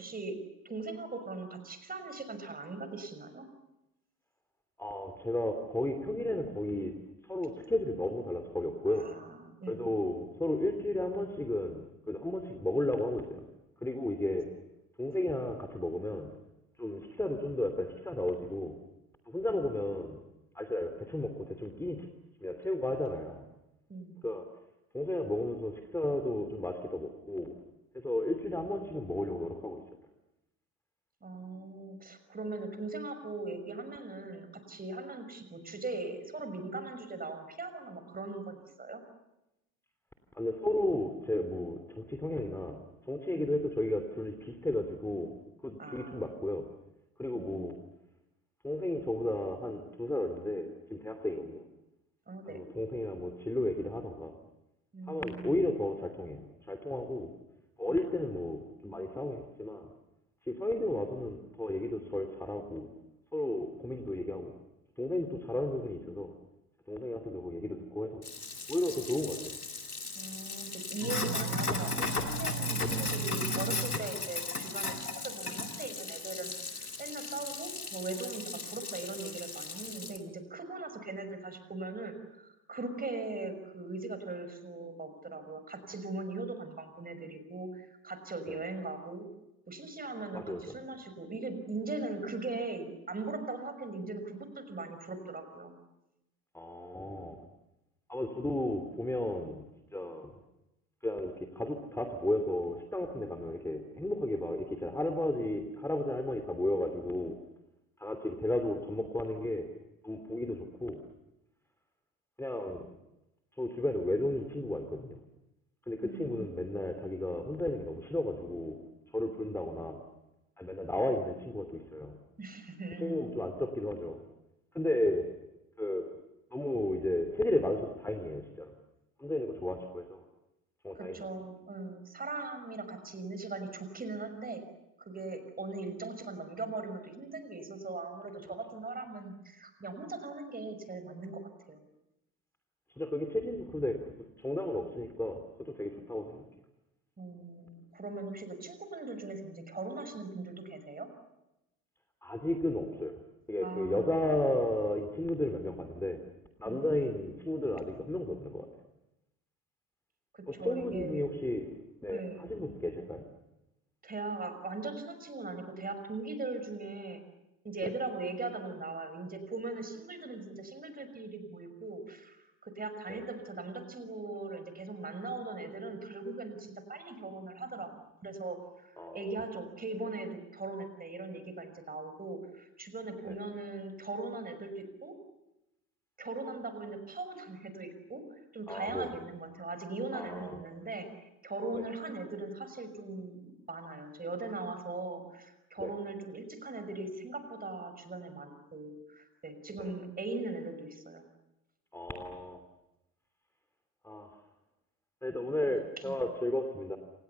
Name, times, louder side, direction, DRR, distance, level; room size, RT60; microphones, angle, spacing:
voice 1, 0.0-3.5 8.9-9.8 23.9-24.3 31.2-39.0 43.3-43.5 45.8-46.2 47.3-47.7 52.3-52.6 54.9-55.6 57.9-58.0 70.1-89.3 89.7-95.7 116.0-116.6 122.4-123.3 130.9-134.6 135.0-141.8 147.2-151.1 153.6-154.1 156.6-156.8 160.3-161.3 162.1-162.5 164.0-167.3 167.6-185.1 186.2-201.2 206.0-206.2, right 3 dB, 20° right, 10 dB, 5.9 m, -40 dB
voice 2, 4.8-7.0 7.2-9.1 9.7-13.5 13.8-14.5 15.0-16.3 16.8-18.8 19.3-20.2 20.5-22.1 22.4-23.5 24.2-24.5 24.9-27.6 27.9-29.8 40.3-42.8 43.1-45.3 45.6-46.7 47.2-47.8 48.6-51.7 52.5-54.3 55.1-57.3 57.8-59.9 60.4-62.9 63.3-64.6 65.0-66.3 66.9-68.3 68.7-69.6 72.9-73.0 88.5-88.6 90.3-90.8 96.5-97.4 98.1-100.3 101.0-107.4 108.0-109.7 110.0-111.0 112.4-112.9 113.6-115.2 115.9-118.8 119.1-120.0 120.6-122.2 123.0-124.2 124.7-125.3 125.8-126.1 126.5-128.7 129.2-130.2 130.8-131.2 143.0-144.1 144.4-146.5 152.2-153.1 153.5-156.3 156.6-158.7 160.5-161.7 162.0-163.3 167.8-167.9 173.1-173.2 179.0-179.3 183.3-183.4 188.7-189.1 190.1-190.6 191.7-191.8 195.8-195.9 199.8-199.9 201.9-202.6 204.0-204.3 205.2-207.0, left 1 dB, 5° left, 7 dB, 3.2 m, -34 dB
Sink (filling or washing), 68.2-80.2, left 2 dB, 85° left, 2.3 m, -36 dB
29.0 x 27.5 x 7.0 m, 0.92 s
figure-of-eight pair, 60°, 44 cm